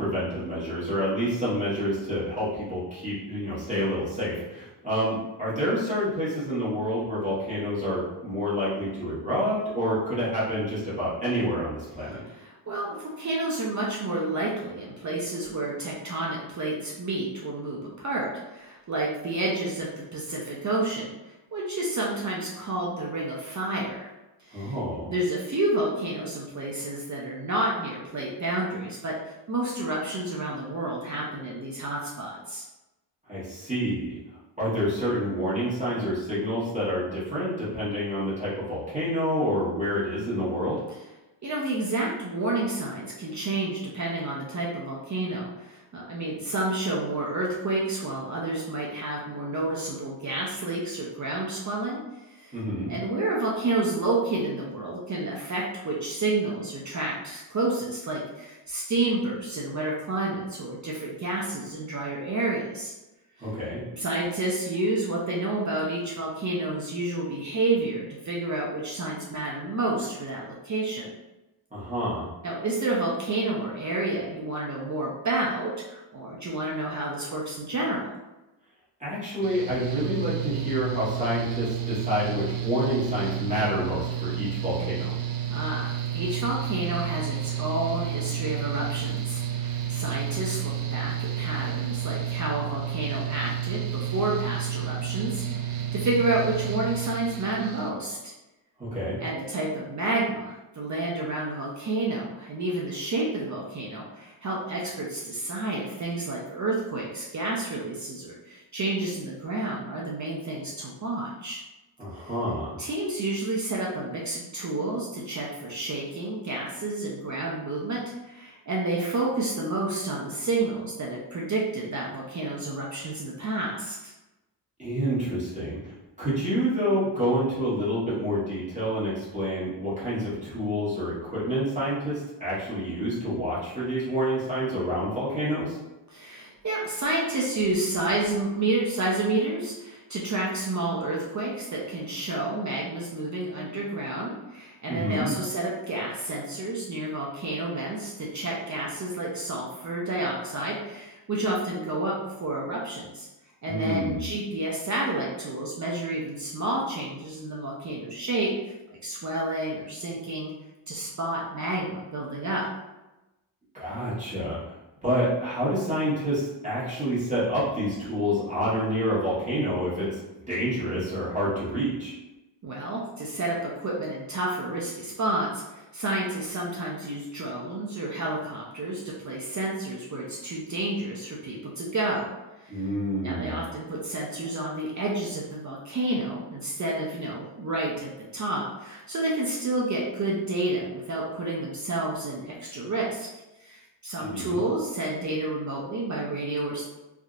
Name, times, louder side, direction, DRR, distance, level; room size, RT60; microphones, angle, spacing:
voice 1, 0.0-12.2 24.5-25.1 33.3-34.2 34.6-40.8 52.5-52.9 63.4-63.8 71.7-72.3 79.0-85.1 98.8-99.2 112.0-112.8 124.8-125.9 126.2-135.8 144.9-145.3 153.7-154.3 163.7-164.8 165.0-170.2 170.5-172.1 182.7-183.6 194.2-194.6, equal, 15° right, -10 dB, 1.2 m, -28 dB
voice 2, 12.3-24.1 24.4-24.7 25.1-32.7 41.4-52.6 52.9-62.9 63.4-63.5 63.9-71.1 72.4-78.1 85.5-98.2 99.2-111.6 112.2-112.3 112.8-124.1 136.1-153.3 153.6-158.7 159.0-160.5 160.9-162.7 172.6-182.3 182.6-182.9 183.2-193.3 193.6-196.8, right 2 dB, 35° right, -3 dB, 0.5 m, -30 dB
Mechanical fan, 79.4-97.9, right 10 dB, 85° right, 0.6 m, -31 dB
3.3 x 2.7 x 2.4 m, 1.0 s
wide cardioid pair, 150°, 50 cm